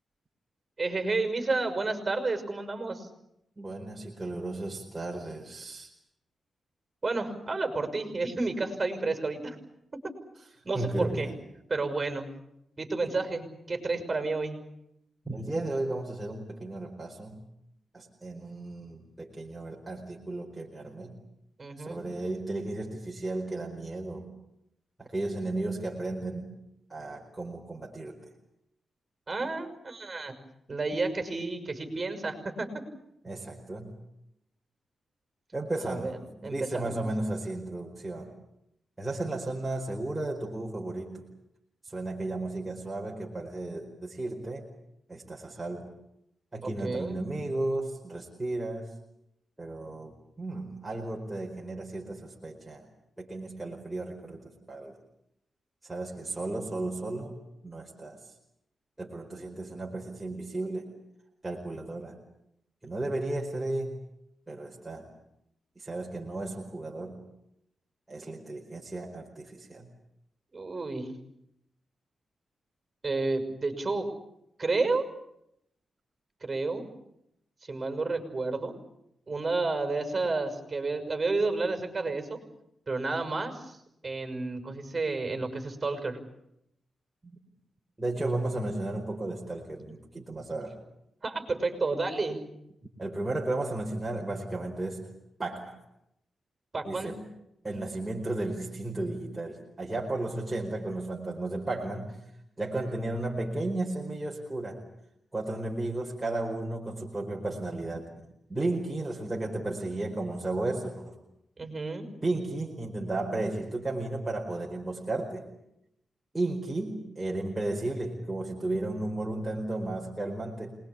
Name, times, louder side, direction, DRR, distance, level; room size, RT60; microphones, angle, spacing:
voice 1, 0.8-3.1 7.0-9.6 9.9-10.0 10.6-11.3 11.7-12.3 12.8-14.6 21.6-22.1 29.3-30.4 30.7-32.7 35.9-36.2 36.4-37.0 46.6-47.3 70.5-71.1 73.0-74.1 74.6-75.0 76.4-76.8 77.6-78.8 79.3-82.4 82.9-83.8 84.0-86.2 91.2-92.4 96.7-97.2 111.6-112.1, right 3 dB, 30° right, 7 dB, 5.9 m, -31 dB
voice 2, 3.6-5.9 10.7-11.3 15.2-17.4 17.9-21.1 21.8-24.3 25.0-26.5 26.9-28.2 33.2-34.0 35.5-38.3 39.0-41.2 41.8-44.7 45.1-45.9 46.5-48.9 49.6-52.9 53.2-55.0 55.8-57.4 57.6-58.2 59.0-60.9 61.4-62.2 62.8-64.0 64.5-65.1 65.7-67.2 68.1-69.9 88.0-90.8 93.0-95.1 95.4-95.8 96.8-97.2 97.6-102.2 102.6-104.8 105.3-108.1 108.5-111.2 112.2-115.5 116.3-120.8, right 2 dB, 15° right, -2 dB, 4.7 m, -34 dB
27.0 x 21.5 x 8.5 m, 0.79 s
cardioid pair, 110°, 0 cm